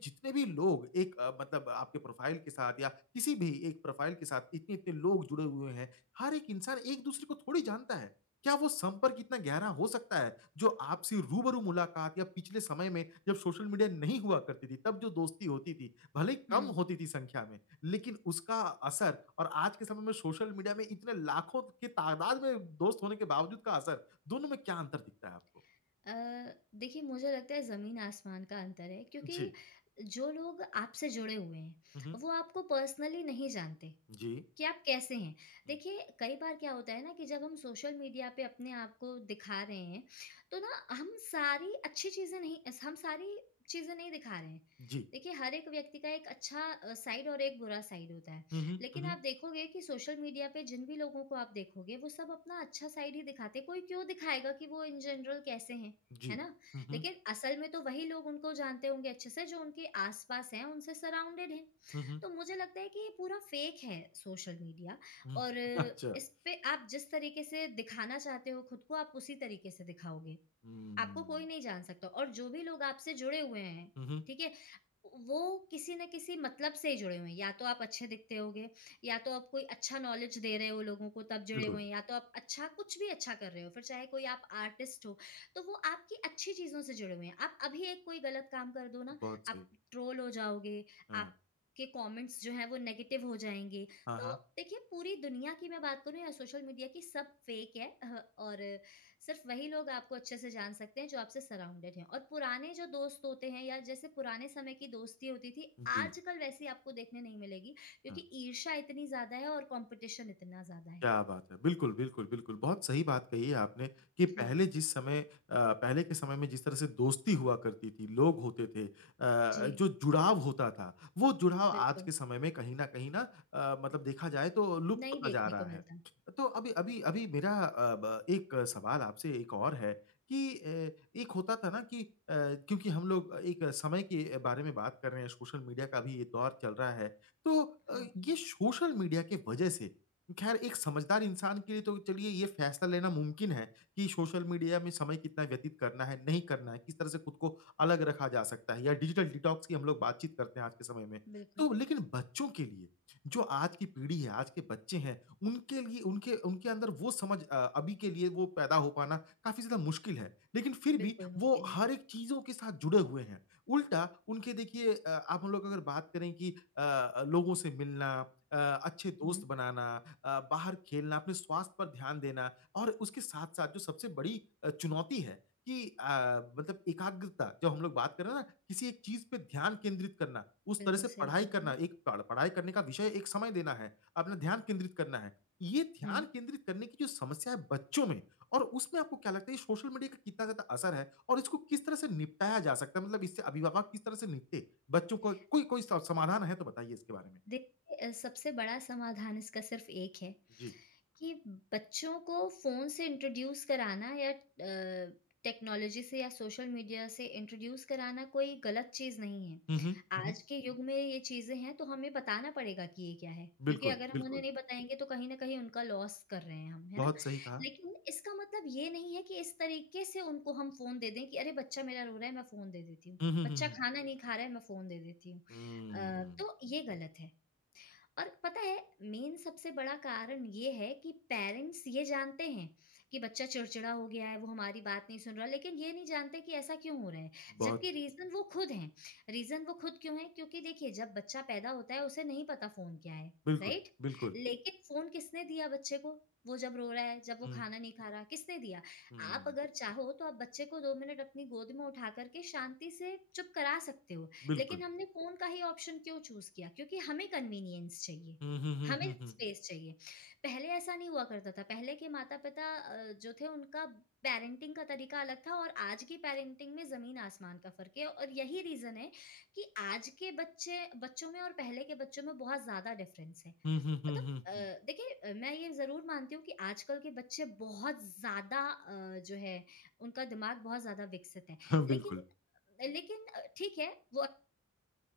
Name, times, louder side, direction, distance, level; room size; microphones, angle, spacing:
voice 1, 0.0-5.9 6.2-8.1 8.4-15.9 16.1-24.0 24.3-25.4 29.3-29.5 31.9-32.2 34.1-34.4 44.8-45.0 48.5-49.2 56.2-56.4 56.7-57.0 61.9-62.2 65.2-65.4 65.7-66.2 70.6-71.0 74.0-74.2 81.5-81.8 89.2-89.6 91.1-91.3 94.1-94.4 105.8-106.1 108.1-108.2 111.0-113.9 114.2-118.9 119.2-123.3 123.5-125.8 126.4-129.9 130.3-137.1 137.4-139.9 140.4-143.7 144.0-147.5 147.8-151.2 151.6-152.9 153.2-153.7 154.0-155.2 155.4-159.2 159.4-160.3 160.5-163.4 163.7-168.3 168.5-175.4 175.7-178.4 178.7-183.9 184.2-185.3 185.6-188.2 188.5-190.1 190.4-194.6 194.9-197.4 200.6-200.7 209.7-210.0 210.2-210.3 213.6-214.2 217.0-217.6 223.2-223.7 225.5-226.4 237.6-237.8 243.5-243.6 244.0-244.3 247.5-247.6 249.1-249.3 254.4-254.6 258.4-259.3 273.6-274.6 281.7-282.2, left 4 dB, 75° left, 0.8 m, -35 dB
voice 2, 26.1-33.9 34.6-44.6 45.1-55.9 56.3-70.4 71.0-73.9 74.3-74.8 75.0-89.6 89.9-91.3 91.8-111.0 114.4-114.5 119.5-119.8 121.7-122.1 124.9-126.0 137.9-138.1 151.3-151.6 160.9-161.8 169.2-169.5 180.8-180.9 181.2-181.8 186.0-186.2 197.5-197.6 197.9-205.1 205.4-223.2 223.4-227.3 227.7-243.3 243.6-243.8 244.1-244.6 244.9-246.2 246.4-258.4 258.8-273.5 274.4-281.2 281.5-282.2 282.8-284.3, left 5 dB, 45° left, 0.7 m, -41 dB
10.0 x 5.2 x 6.9 m
head